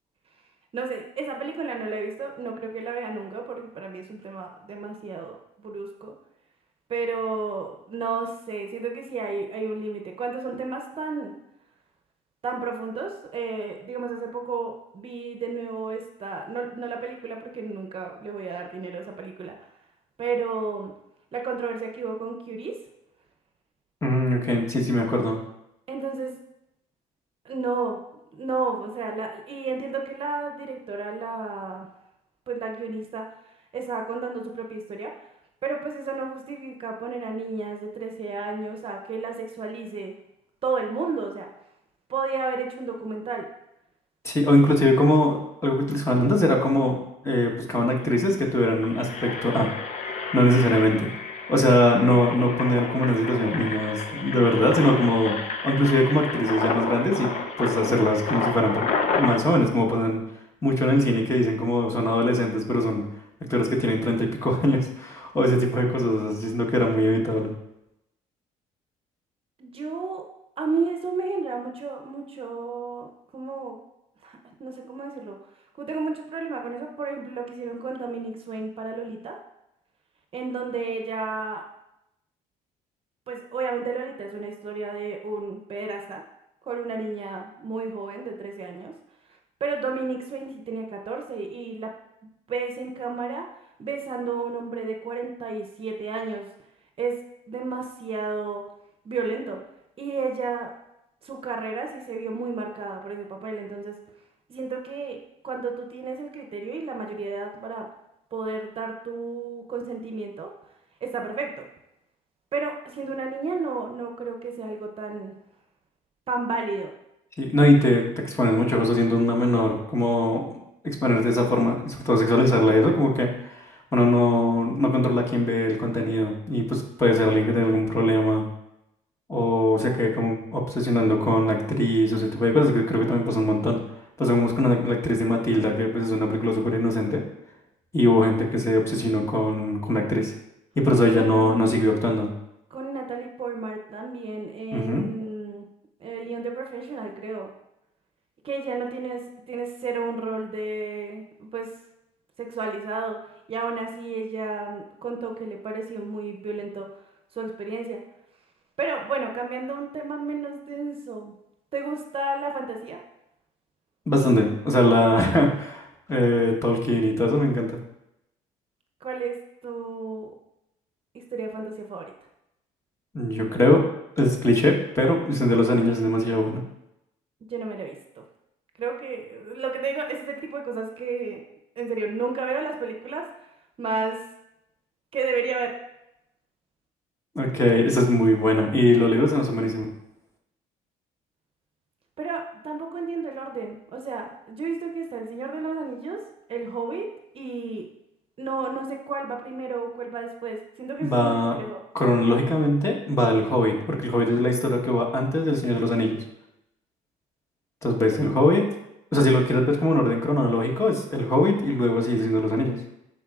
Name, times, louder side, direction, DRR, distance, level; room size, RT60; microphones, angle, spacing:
voice 1, 0.7-6.1 6.9-11.3 12.4-19.7 20.2-20.9 21.3-22.8 25.9-26.4 27.4-28.0 28.3-31.9 32.5-33.3 33.7-35.2 35.6-40.2 40.6-41.5 42.1-43.5 44.5-44.7 69.6-70.3 70.6-73.1 73.3-73.8 74.2-75.4 75.8-79.4 80.3-81.6 83.3-86.2 86.7-88.9 89.6-91.9 92.5-93.5 93.8-96.5 97.0-98.6 99.0-99.6 100.0-100.7 101.2-104.0 104.5-107.9 108.3-110.5 111.0-111.7 112.5-115.3 116.3-116.9 141.1-141.7 142.7-145.7 146.0-147.5 148.4-151.7 152.4-153.2 153.5-156.9 157.3-158.0 158.8-161.3 161.7-163.0 169.0-170.3 171.1-172.1 177.5-178.2 178.8-181.4 181.8-183.3 183.8-184.2 185.1-185.8 192.2-196.2 196.5-197.9 198.4-201.9, right 4 dB, 40° right, 3 dB, 0.7 m, -32 dB
voice 2, 24.0-25.4 44.2-47.0 47.2-49.7 50.3-51.1 51.5-55.4 55.6-57.3 57.6-58.8 59.1-60.2 60.6-63.0 63.4-67.5 117.4-120.4 120.8-128.4 129.3-133.8 134.2-137.2 137.9-140.3 140.8-142.3 144.7-145.1 164.1-167.8 173.1-173.8 174.2-176.6 187.3-189.8 201.0-201.6 201.9-206.2 207.8-208.7 209.1-212.8, left 1 dB, 20° left, 0 dB, 1.2 m, -22 dB
Engine, 47.6-47.7 48.0-48.2 48.7-59.4, left 4 dB, 55° left, 0.6 m, -30 dB
10.0 x 4.2 x 2.4 m, 0.85 s
cardioid pair, 105°, 14 cm